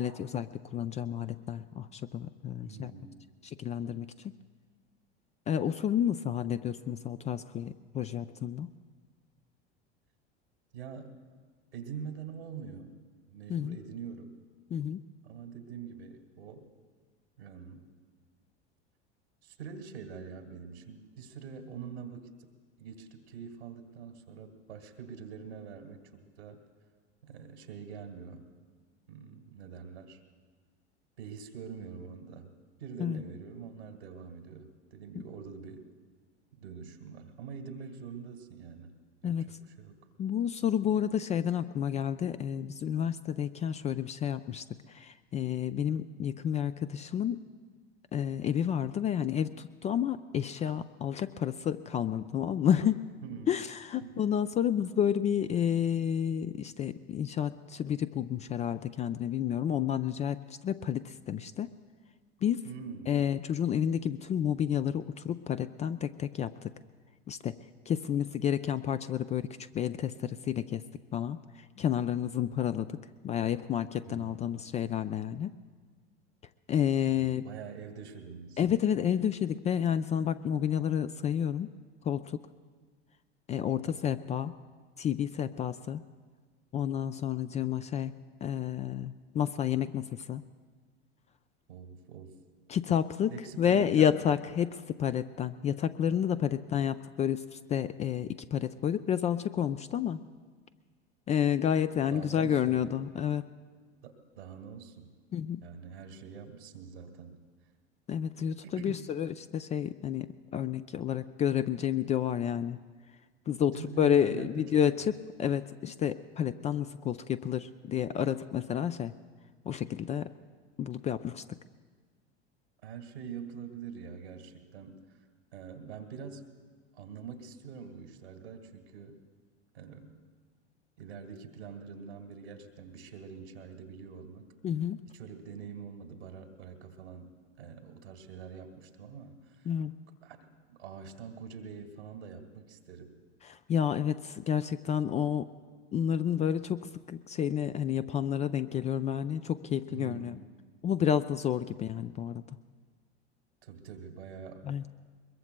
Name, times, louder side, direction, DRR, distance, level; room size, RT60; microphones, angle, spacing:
voice 1, 0.0-2.9 3.4-4.1 5.5-8.7 13.5-13.8 14.7-15.0 33.0-33.2 39.2-39.5 40.2-47.4 48.1-53.1 53.5-60.4 60.6-61.7 62.4-62.7 63.1-66.7 67.3-67.6 67.9-70.8 71.1-73.0 73.2-75.6 76.7-77.4 78.6-81.7 82.0-82.4 83.5-84.5 85.0-86.0 86.7-88.1 88.4-90.4 92.7-100.2 101.3-103.4 105.3-105.7 108.1-112.8 113.5-119.1 119.7-120.3 120.8-121.4 134.6-135.0 139.7-139.9 143.4-145.5 145.9-150.4 150.8-152.4 154.6-154.8, left 9 dB, 20° left, 12 dB, 0.3 m, -30 dB
voice 2, 2.6-3.3 10.7-11.2 11.7-13.0 13.3-14.4 15.2-16.7 17.4-17.9 19.4-22.5 22.8-26.6 27.2-28.4 29.1-30.2 31.2-32.5 32.8-35.9 36.5-38.9 39.2-40.0 53.2-53.5 54.0-54.3 62.6-63.2 74.0-74.6 77.1-78.6 83.8-84.2 91.7-92.4 93.3-94.3 102.1-103.0 104.0-105.1 105.6-107.4 108.6-109.0 113.7-114.8 122.8-125.2 125.5-126.5 126.9-129.2 129.7-130.3 131.0-134.5 135.1-137.3 137.6-139.7 140.2-143.2 149.9-150.4 153.6-154.9, right 6 dB, 80° right, 5 dB, 1.6 m, -45 dB
22.0 x 22.0 x 2.2 m, 1.5 s
hypercardioid pair, 85°, 33 cm